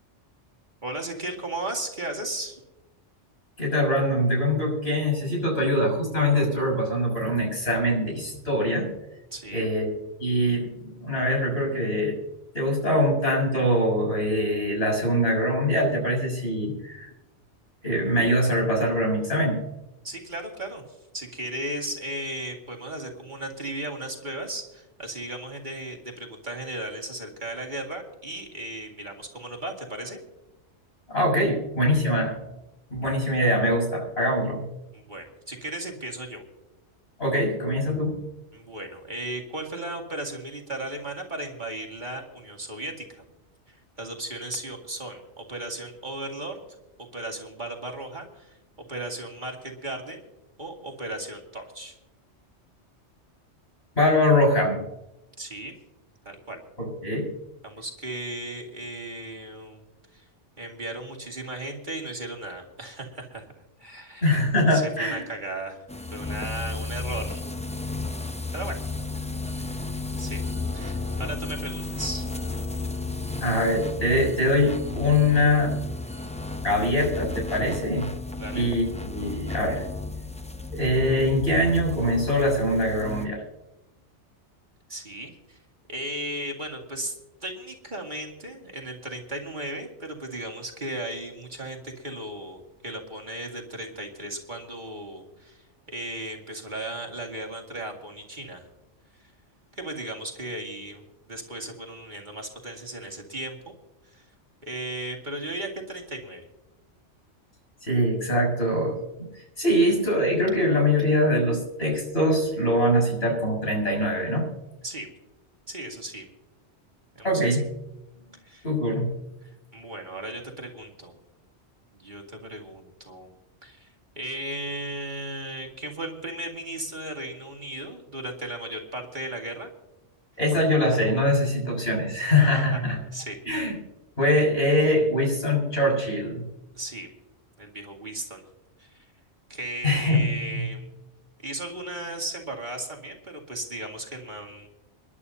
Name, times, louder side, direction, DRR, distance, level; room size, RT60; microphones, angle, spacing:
voice 1, 0.8-2.6 9.3-9.6 20.0-30.2 34.9-36.4 38.5-43.2 43.7-46.6 47.1-50.2 50.6-51.9 55.4-55.7 56.3-56.6 57.6-59.8 60.1-60.2 60.6-63.5 63.8-64.4 64.7-65.8 66.1-67.4 68.5-68.7 69.6-69.7 70.2-70.4 70.7-72.3 78.4-78.6 84.9-85.6 85.9-87.1 87.4-98.7 99.7-103.7 104.1-104.3 104.6-106.5 114.8-115.1 115.7-116.3 117.1-117.6 118.4-118.7 119.4-121.1 122.0-123.3 123.6-129.7 132.7-132.8 133.1-133.4 136.7-137.1 137.6-138.4 138.8-139.1 139.5-140.9 141.4-144.7, right 1 dB, 40° right, 0 dB, 2.4 m, -36 dB
voice 2, 3.6-8.9 9.5-9.9 10.2-12.1 12.5-17.1 17.8-19.6 31.1-32.4 32.9-34.6 37.2-38.1 53.9-54.8 56.8-57.3 64.2-65.2 73.4-75.7 76.6-78.1 78.5-79.9 80.7-83.4 107.8-109.3 109.6-114.5 117.2-117.7 118.6-119.1 130.4-133.0 133.4-133.7 134.2-136.5 139.8-140.6, left 1 dB, 60° left, -1 dB, 6.6 m, -23 dB
sound 1, 65.9-83.3, left 3 dB, 10° left, 0.5 m, -33 dB
27.0 x 11.5 x 2.8 m, 0.96 s
omnidirectional pair, 1.2 m